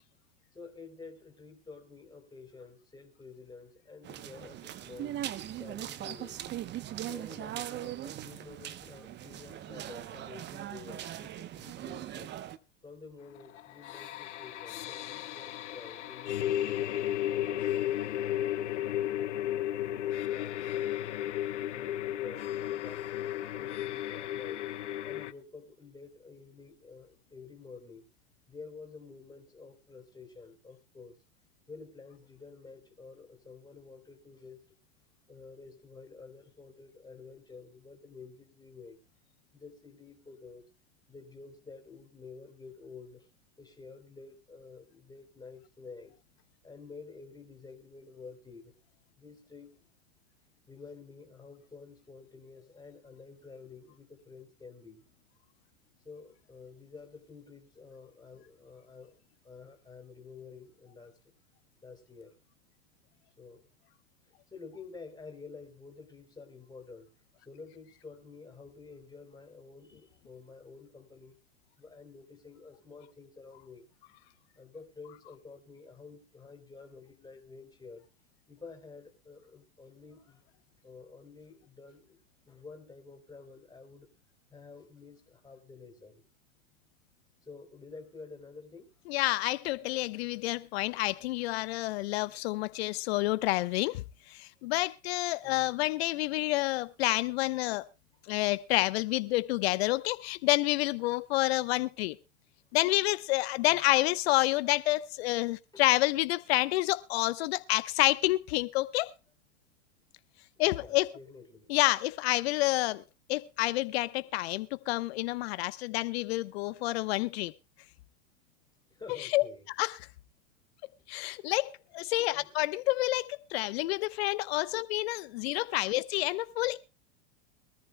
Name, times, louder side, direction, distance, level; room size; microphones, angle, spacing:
voice 1, 0.5-5.2 5.6-6.4 7.1-12.4 12.8-16.9 21.6-24.6 25.0-28.1 28.5-31.2 31.7-34.6 35.3-39.0 39.5-40.7 41.1-43.3 43.6-46.1 46.6-48.7 49.2-49.9 50.7-55.0 56.0-59.2 59.4-61.2 61.8-62.3 63.4-63.7 64.2-67.1 67.4-71.4 71.8-73.9 74.6-78.0 78.5-80.4 80.8-82.2 82.5-84.1 84.5-86.2 87.4-89.0 95.4-95.7 103.7-103.8 105.7-105.8 110.6-111.7 118.9-119.7 122.3-122.6, left 4 dB, 10° left, 3.7 m, -50 dB
sound 1, 4.0-12.6, right 12 dB, 30° right, 0.9 m, -40 dB
sound 2, 13.6-25.3, left 12 dB, 75° left, 0.9 m, -34 dB
voice 2, 89.1-97.9 98.3-102.2 102.7-109.1 110.6-111.1 111.7-113.0 113.3-117.5 119.3-119.5 119.8-119.9 121.1-126.8, left 19 dB, 60° left, 1.1 m, -29 dB
23.0 x 14.0 x 2.3 m
hypercardioid pair, 105°, 35 cm